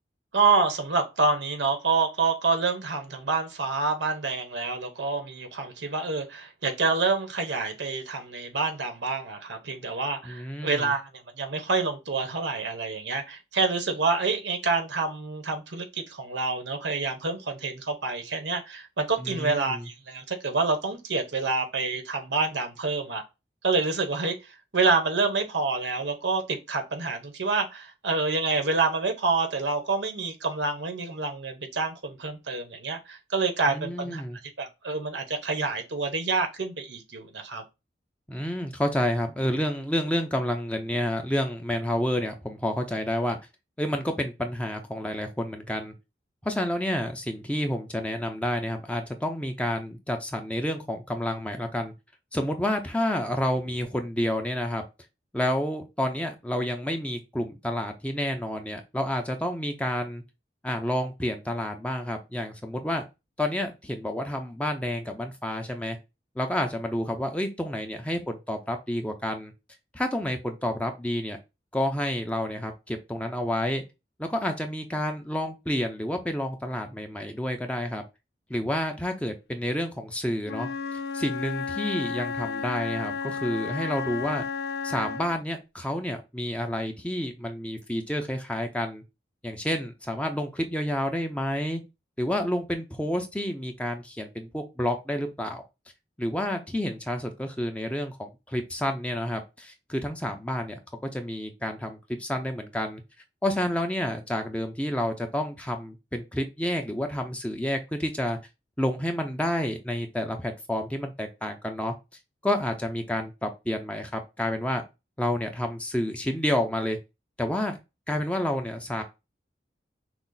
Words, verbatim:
ก็สำหรับตอนนี้เนาะก็ก็ก็เริ่มทำทั้งบ้านฟ้าบ้านแดงแล้วแล้วก็มีความคิดว่าเอออยากจะเริ่มขยายไปทำในบ้านดำบ้างอะครับเพียงแต่ว่าอืเวลามเนี่ยมันยังไม่ค่อยลงตัวเท่าไรอะไรอย่างเงี้ยแค่รู้สึกว่าเฮ้ยในการทำทำธุรกิจของเราเนาะพยายามเพิ่มคอนเทนต์เข้าไปแค่เนี้ยมันก็อืกินเวลาเยอะมแล้วถ้าเกิดว่าเราต้องเจียดเวลาไปทำบ้านดำเพิ่มอะก็เลยรู้สึกว่าเฮ้ยเวลามันเริ่มไม่พอแล้วแล้วก็ติดขัดปัญหาตรงที่ว่า เออยังไงอะเวลามันไม่พอแต่เราก็ไม่มีกำลังไม่มีกำลังเงินไปจ้างคนเพิ่มเติมอย่างเงี้ยก็เลยกลาอืยเป็นปัญหามที่แบบเออมันอาจจะขยายตัวได้ยากขึ้นไปอีกอยู่นะครับอืมเข้าใจครับเออเรื่องเรื่องเรื่องกำลังเงินเนี่ยเรื่อง แมนพาวเวอร์ เนี่ยผมพอเข้าใจได้ว่าเฮ้ยมันก็เป็นปัญหาของหลายๆคนเหมือนกันเพราะฉะนั้นแล้วเนี่ยสิ่งที่ผมจะแนะนำได้นะครับอาจจะต้องมีการจัดสรรในเรื่องของกำลังใหม่แล้วกันสมมุติว่าถ้าเรามีคนเดียวเนี่ยนะครับแล้วตอนเนี้ยเรายังไม่มีกลุ่มตลาดที่แน่นอนเนี่ยเราอาจจะต้องมีการอ่าลองเปลี่ยนตลาดบ้างครับอย่างสมมุติว่าตอนเนี้ยเห็นบอกว่าทำบ้านแดงกับบ้านฟ้าใช่ไหม เราก็อาจจะมาดูครับว่าเอ้ยตรงไหนเนี่ยให้ผลตอบรับดีกว่ากัน ถ้าตรงไหนผลตอบรับดีเนี่ยก็ให้เราเนี่ยครับเก็บตรงนั้นเอาไว้ แล้วก็อาจจะมีการลองเปลี่ยนหรือว่าไปลองตลาดใหม่ๆด้วยก็ได้ครับ หรือว่าถ้าเกิดเป็นในเรื่องของสื่อเนาะสิ่งหนึ่งที่ยังทำได้เนี่ยครับก็คือให้เราดูว่าสามบ้านเนี้ยเขาเนี่ยมีอะไรที่มันมีฟีเชอร์คล้ายๆกันอย่างเช่นสามารถลงคลิปยาวๆได้ไหมหรือว่าลงเป็นโพสต์ที่มีการเขียนเป็นพวกบล็อกได้หรือเปล่า หรือว่าที่เห็นชัดสุดก็คือในเรื่องของคลิปสั้นเนี่ยนะครับคือทั้งสามบ้านเนี่ยเขาก็จะมีการทำคลิปสั้นได้เหมือนกันเพราะฉะนั้นแล้วเนี่ยจากเดิมที่เราจะต้องทำเป็นคลิปแยกหรือว่าทำสื่อแยกเพื่อที่จะลงให้มันได้ในแต่ละแพลตฟอร์มที่มันแตกต่างกันเนาะก็อาจจะมีการปรับเปลี่ยนใหม่ครับกลายเป็นว่าเราเนี่ยทำสื่อชิ้นเดียวออกมาเลยแต่ว่ากลายเป็นว่าเราเนี่ยสา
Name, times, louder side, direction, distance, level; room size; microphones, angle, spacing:
voice 1, 0.3-11.1 11.3-23.2 23.6-24.3 24.7-34.2 34.6-37.6, right 4 dB, 85° right, 1.1 m, -27 dB
voice 2, 10.2-10.9 19.2-19.9 33.7-34.4 38.3-43.4 43.8-45.9 46.4-51.9 52.3-54.8 55.3-60.2 60.6-63.0 63.4-66.0 66.4-69.5 69.9-71.4 71.7-73.8 74.2-78.0 78.5-84.5 84.8-89.0 89.4-91.8 92.2-95.6 96.2-103.0 103.4-108.4 108.8-111.9 112.4-114.8 115.2-117.0 117.4-117.8 118.1-119.0, left 1 dB, 5° left, 0.6 m, -29 dB
Wind instrument woodwind instrument, 80.4-85.4, left 5 dB, 65° left, 0.4 m, -32 dB
6.0 x 2.0 x 3.9 m
head